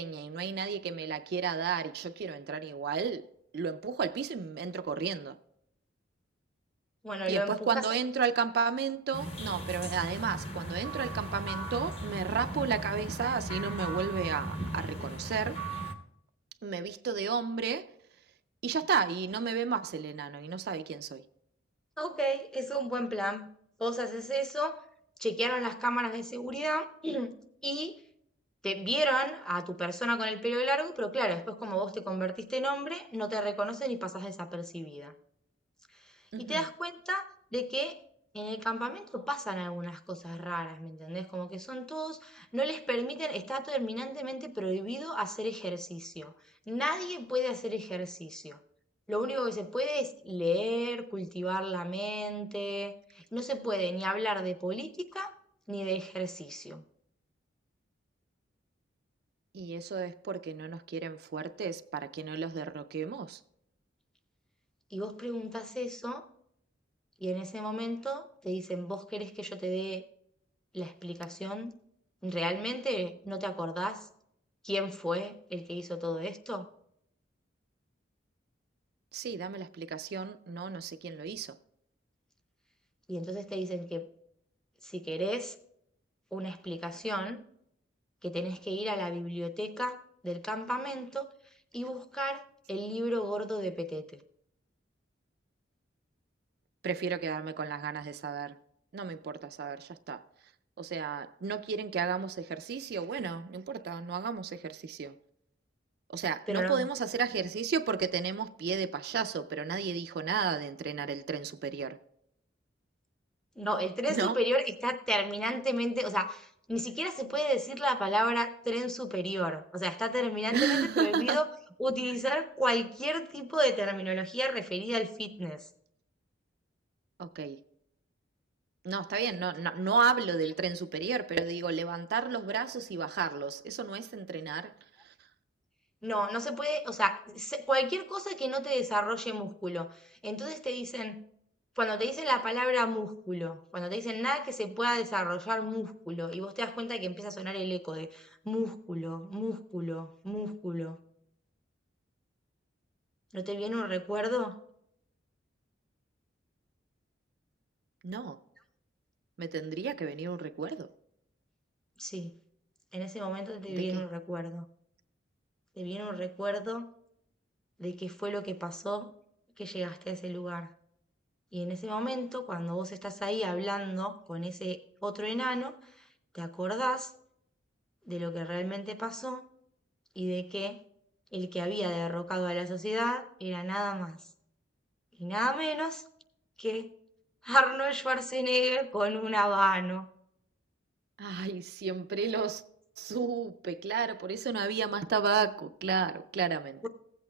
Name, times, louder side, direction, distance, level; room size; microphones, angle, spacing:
voice 1, 0.0-3.2 3.5-5.4 7.3-15.6 16.6-17.9 18.6-21.2 36.3-36.6 59.5-63.4 79.1-81.6 96.8-98.6 98.9-100.2 100.8-105.2 106.1-112.0 114.1-114.4 120.5-121.4 127.2-127.6 128.8-134.7 135.0-135.1 158.0-158.4 159.4-160.9 163.7-164.0 191.2-192.6 193.0-196.8, right 6 dB, 55° right, 0.3 m, -32 dB
voice 2, 7.0-7.5 22.0-23.5 23.8-24.8 25.2-28.0 28.6-35.1 36.4-37.3 37.5-38.0 38.3-46.3 46.7-48.6 49.1-55.3 55.7-56.8 64.9-66.2 67.2-70.0 70.7-71.7 72.2-74.1 74.6-76.7 83.1-84.1 84.8-85.6 86.3-87.4 88.2-91.3 91.7-94.0 106.5-106.8 113.6-121.4 121.8-125.6 136.0-141.2 141.8-151.0 153.3-154.5 162.0-162.3 162.9-164.6 165.8-166.9 167.8-169.1 169.6-170.7 171.5-175.7 176.3-177.1 178.1-179.4 180.2-180.8 181.3-184.2 185.2-186.0 186.6-186.9 187.4-190.1 196.8-196.9, equal, 5° left, 0.6 m, -33 dB
sound 1, 9.1-15.9, right 1 dB, 30° left, 0.9 m, -38 dB
16.0 x 8.2 x 2.2 m
head